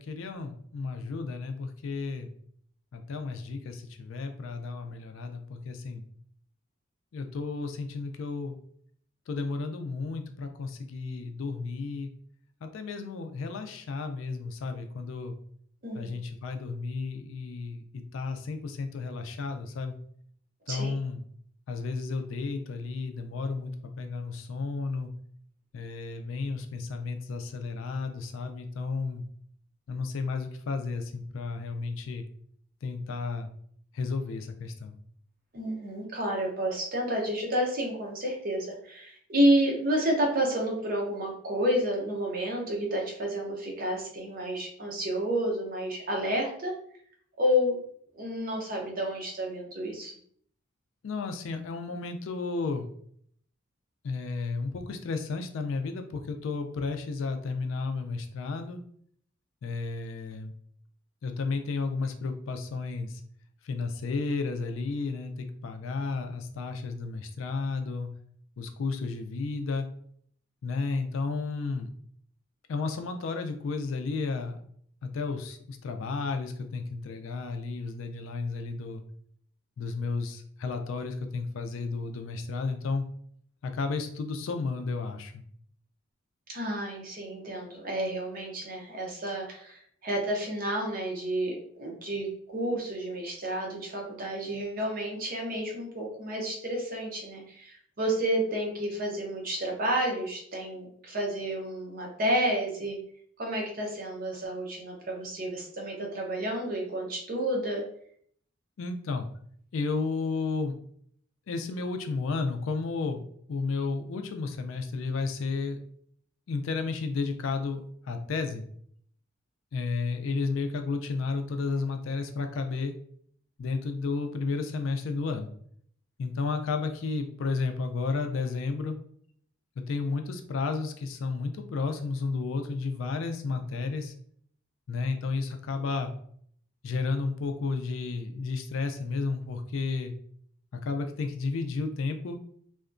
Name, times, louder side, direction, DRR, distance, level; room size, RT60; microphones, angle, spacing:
voice 1, 0.0-2.3 2.9-6.0 7.1-8.6 9.3-12.1 12.6-15.4 15.9-20.0 20.7-21.2 21.7-25.1 25.7-29.2 29.9-32.3 32.8-33.5 33.9-35.0 51.0-52.9 54.0-58.8 59.6-60.5 61.2-63.2 63.6-68.1 68.6-69.9 70.6-71.9 72.7-74.6 75.0-79.0 79.8-83.0 83.6-85.4 108.8-109.3 109.7-110.7 111.5-113.2 113.5-115.8 116.5-117.8 118.1-118.6 119.7-122.9 123.6-125.5 126.2-128.9 129.9-134.1 134.9-136.1 136.8-140.1 140.7-142.4, left 4 dB, 70° left, 6 dB, 0.4 m, -32 dB
voice 2, 15.8-16.1 20.7-20.9 35.5-46.7 47.4-47.8 48.1-50.1 86.5-103.0 103.4-107.8, equal, 45° right, 0 dB, 0.7 m, -30 dB
2.8 x 2.2 x 2.4 m, 0.62 s
head